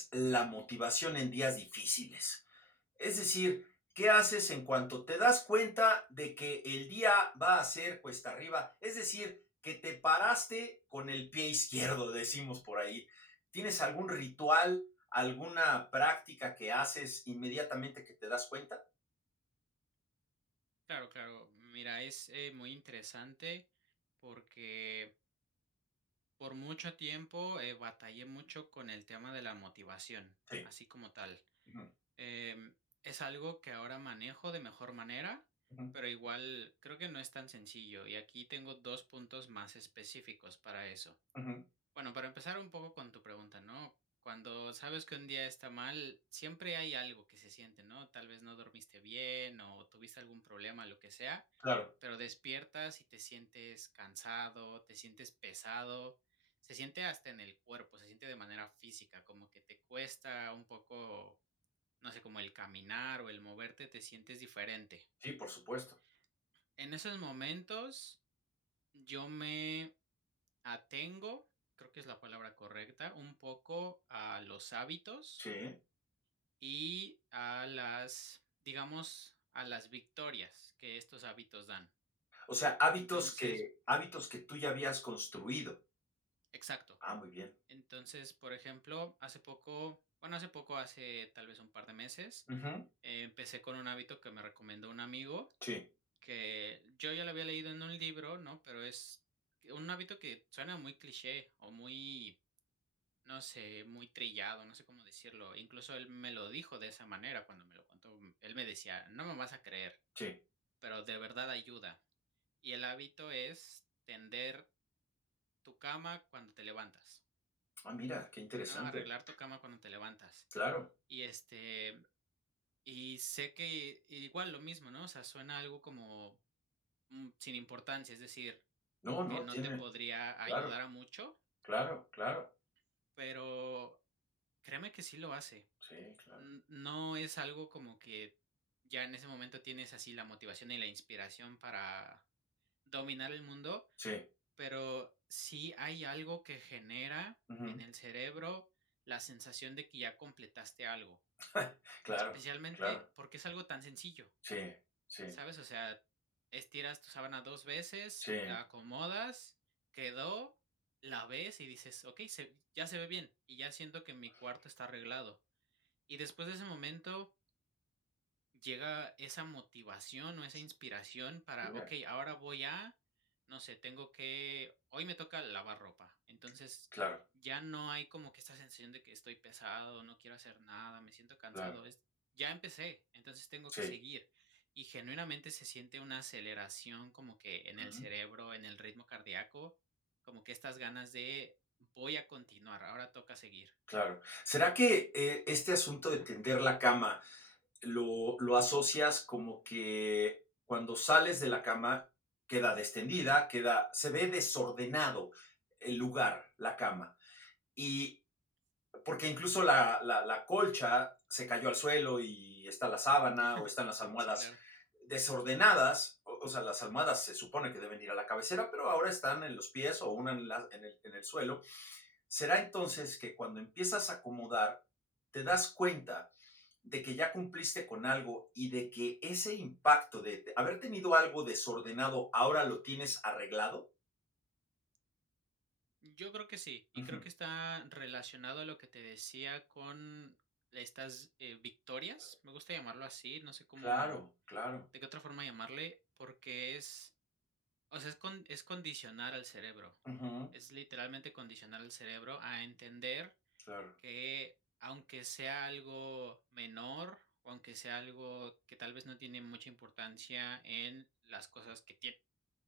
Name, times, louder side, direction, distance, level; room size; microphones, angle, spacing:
voice 1, 0.0-2.4 3.0-3.6 4.0-9.4 9.6-13.3 13.5-14.8 15.1-18.8 30.5-30.6 31.7-31.9 35.8-36.0 41.4-41.6 51.6-51.9 65.2-65.9 75.4-75.8 82.3-85.8 87.0-87.5 92.5-92.8 95.6-95.8 110.2-110.3 117.8-119.0 120.5-120.9 129.0-129.8 130.5-130.7 131.7-132.5 135.9-136.4 144.0-144.2 147.6-147.8 151.5-152.4 152.8-153.0 154.4-154.8 155.1-155.4 158.2-158.5 171.7-171.9 176.9-177.2 181.5-181.7 183.7-183.9 193.9-197.5 197.8-200.4 200.7-202.0 202.5-205.5 205.8-207.5 207.8-208.1 209.1-214.5 215.1-222.0 222.3-224.8 225.3-226.3 226.8-233.8 237.0-237.2 243.8-244.9 250.1-250.5 253.7-253.9, left 1 dB, 10° left, 0.7 m, -35 dB
voice 2, 20.9-23.6 24.2-25.1 26.4-30.3 30.6-31.4 32.2-32.7 33.0-35.4 35.9-41.1 42.0-43.9 44.2-51.4 52.0-56.1 56.6-59.5 59.9-61.3 62.0-65.1 66.8-68.2 68.9-69.9 70.6-71.4 71.8-75.5 76.6-78.4 78.7-81.9 83.0-83.6 86.6-87.0 87.7-90.0 90.2-92.4 93.0-95.5 96.2-99.2 99.6-102.3 103.3-110.0 110.8-112.0 112.6-113.8 114.1-114.6 115.6-117.2 118.6-120.4 121.1-122.1 122.9-126.4 127.1-128.6 129.3-131.3 133.2-134.0 134.6-135.6 136.4-138.3 138.9-142.2 142.9-143.8 144.6-147.3 147.7-148.6 149.1-151.2 152.1-154.3 155.3-156.0 156.5-159.5 159.9-160.5 161.0-165.4 166.1-167.3 168.6-172.9 173.5-176.9 177.4-181.9 182.4-189.7 190.3-191.5 191.9-193.7 213.4-213.7 214.4-214.6 236.0-240.4 240.7-244.2 244.9-247.1 247.9-250.0 250.5-253.3 254.0-254.5 254.8-258.5 258.8-262.1, right 5 dB, 55° right, 0.6 m, -46 dB
4.0 x 3.3 x 3.5 m
head